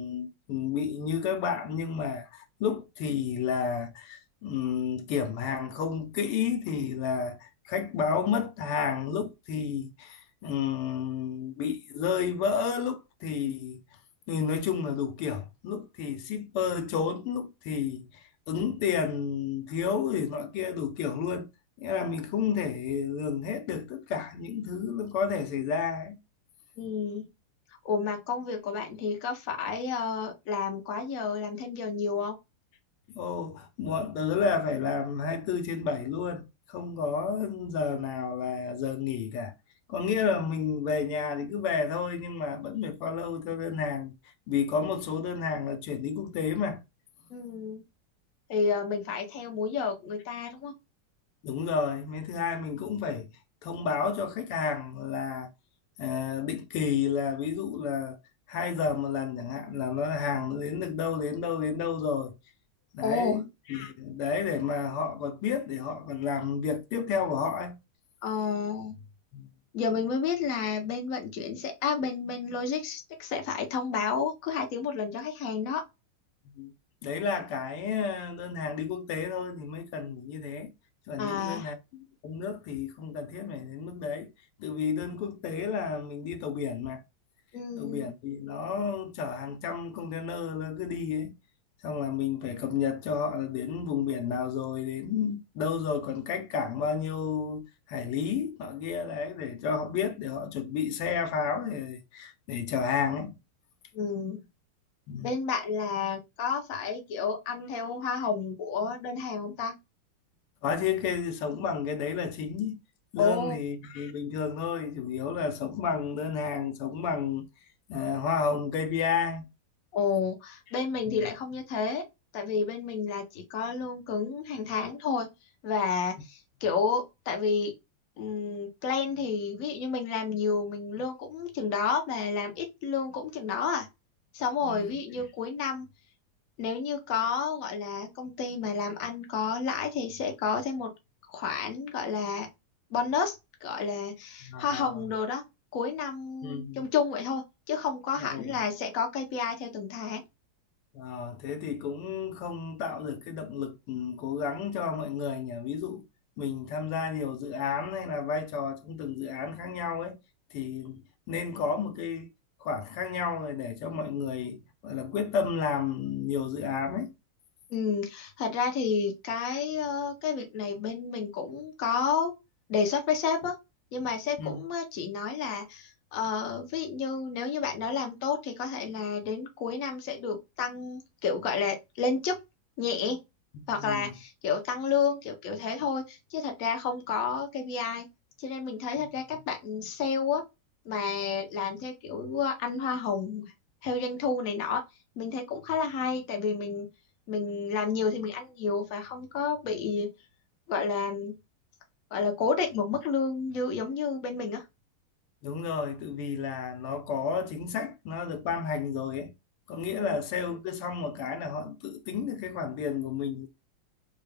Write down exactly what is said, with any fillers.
bị như các bạn, nhưng mà lúc thì là ừm, kiểm hàng không kỹ thì là khách báo mất hàng, lúc thì ừm, bị rơi vỡ, lúc thì thì nói chung là đủ kiểu, lúc thì shipper trốn, lúc thì ứng tiền thiếu thì nọ kia, đủ kiểu luôn. Nghĩa là mình không thể lường hết được tất cả những thứ nó có thể xảy ra ấy. Ừ. Ủa mà công việc của bạn thì có phải ờ, làm quá giờ, làm thêm giờ nhiều không? Ồ, bọn tớ là phải làm hai mươi bốn trên bảy luôn, không có giờ nào là giờ nghỉ cả. Có nghĩa là mình về nhà thì cứ về thôi, nhưng mà vẫn phải follow theo đơn hàng, vì có một số đơn hàng là chuyển đi quốc tế mà. Ừ. Thì ờ, mình phải theo múi giờ của người ta đúng không? Đúng rồi, mấy thứ hai mình cũng phải thông báo cho khách hàng là à, định kỳ, là ví dụ là hai giờ một lần chẳng hạn, là nó hàng nó đến được đâu đến đâu đến đâu rồi. Ồ, Đấy thì đấy, để mà họ còn biết, để họ còn làm việc tiếp theo của họ ấy. ờ, giờ mình mới biết là bên vận chuyển sẽ à, bên bên logistics sẽ phải thông báo cứ hai tiếng một lần cho khách hàng đó. Đấy là cái ờ, đơn hàng đi quốc tế thôi thì mới cần phải như thế, còn những đơn À, hàng trong nước thì không cần thiết phải đến mức đấy. Tự vì đơn quốc tế là mình đi tàu biển mà, tàu biển ừ, thì nó chở hàng trăm container, nó cứ đi ấy, xong là mình phải cập nhật cho họ là đến vùng biển nào rồi, đến đâu rồi, còn cách cảng bao nhiêu hải lý nọ kia, đấy để cho họ biết, để họ chuẩn bị xe pháo để để chở hàng ấy. ừ. Ừ. Bên bạn là có phải kiểu ăn theo hoa hồng của đơn hàng không ta? Có chứ, cái sống bằng cái đấy là chính ý. Lương Ồ, thì, thì bình thường thôi, chủ yếu là sống bằng đơn hàng, sống bằng à, hoa hồng kây pi ai. ồ, bên mình thì lại không như thế. Tại vì bên mình là chỉ có lương cứng hàng tháng thôi. Và kiểu tại vì ừm, plan thì ví dụ như mình làm nhiều mình lương cũng chừng đó, và làm ít lương cũng chừng đó à. Xong rồi ví dụ như cuối năm nếu như có gọi là công ty mà làm ăn có lãi thì sẽ có thêm một khoản gọi là bonus, gọi là hoa hồng À, đồ đó cuối năm, ừ. chung chung vậy thôi chứ không có hẳn Ừ. là sẽ có ca pê i theo từng tháng. Ờ, thế thì cũng không tạo được cái động lực ừ, cố gắng cho mọi người nhỉ. Ví dụ mình tham gia nhiều dự án hay là vai trò trong từng dự án khác nhau ấy, thì nên có một cái khoản khác nhau rồi để cho mọi người gọi là quyết tâm làm nhiều dự án ấy. Ừ, thật ra thì cái ờ, cái việc này bên mình cũng có đề xuất với sếp á, nhưng mà sếp Ừ. cũng ờ, chỉ nói là ờ, ví dụ như nếu như bạn đó làm tốt thì có thể là đến cuối năm sẽ được tăng, kiểu gọi là lên chức nhẹ, hoặc Ừ. là kiểu tăng lương kiểu kiểu thế thôi, chứ thật ra không có ca pê i. Cho nên mình thấy thật ra các bạn sale á mà làm theo kiểu ăn hoa hồng theo doanh thu này nọ, mình thấy cũng khá là hay, tại vì mình mình làm nhiều thì mình ăn nhiều và không có bị gọi là gọi là cố định một mức lương như giống như bên mình á. Đúng rồi, tự vì là nó có chính sách nó được ban hành rồi ấy. Có nghĩa là sale cứ xong một cái là họ tự tính được cái khoản tiền của mình.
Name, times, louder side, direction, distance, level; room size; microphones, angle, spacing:
voice 1, 0.0-13.8 14.3-21.5 21.8-26.2 33.1-39.5 39.9-44.1 44.5-46.8 51.4-53.3 53.6-55.5 56.0-58.2 58.5-62.3 62.9-67.8 69.3-69.5 76.6-76.7 77.0-80.7 81.1-84.3 84.6-87.0 87.8-91.3 91.8-103.4 105.1-105.3 110.6-112.8 113.1-117.5 117.9-119.5 120.7-121.3 134.6-135.3 144.4-145.0 146.4-146.9 148.2-148.5 150.9-156.0 156.4-160.2 160.5-161.0 161.3-162.3 162.6-167.1 174.4-174.6 183.8-184.1 189.0-189.1 205.4-209.3 209.7-213.5, left 6 dB, 85° left, 1.6 m, -31 dB
voice 2, 26.8-27.3 27.8-32.4 47.3-47.8 48.5-50.7 63.0-63.4 68.2-69.0 69.7-75.8 81.2-81.7 87.5-88.1 103.9-104.4 105.2-109.8 113.2-113.6 119.9-122.0 122.3-125.3 125.6-127.7 128.2-133.9 134.3-135.9 136.6-140.9 141.3-142.5 142.9-145.4 145.7-150.2 167.7-172.3 172.7-173.5 173.9-182.4 182.8-183.2 183.7-188.0 188.4-190.4 190.9-193.5 193.8-194.8 195.2-196.9 197.3-200.1 200.7-201.3 202.1-204.6 209.9-210.2, left 6 dB, 70° left, 0.8 m, -30 dB
4.5 x 2.3 x 3.3 m
omnidirectional pair, 2.4 m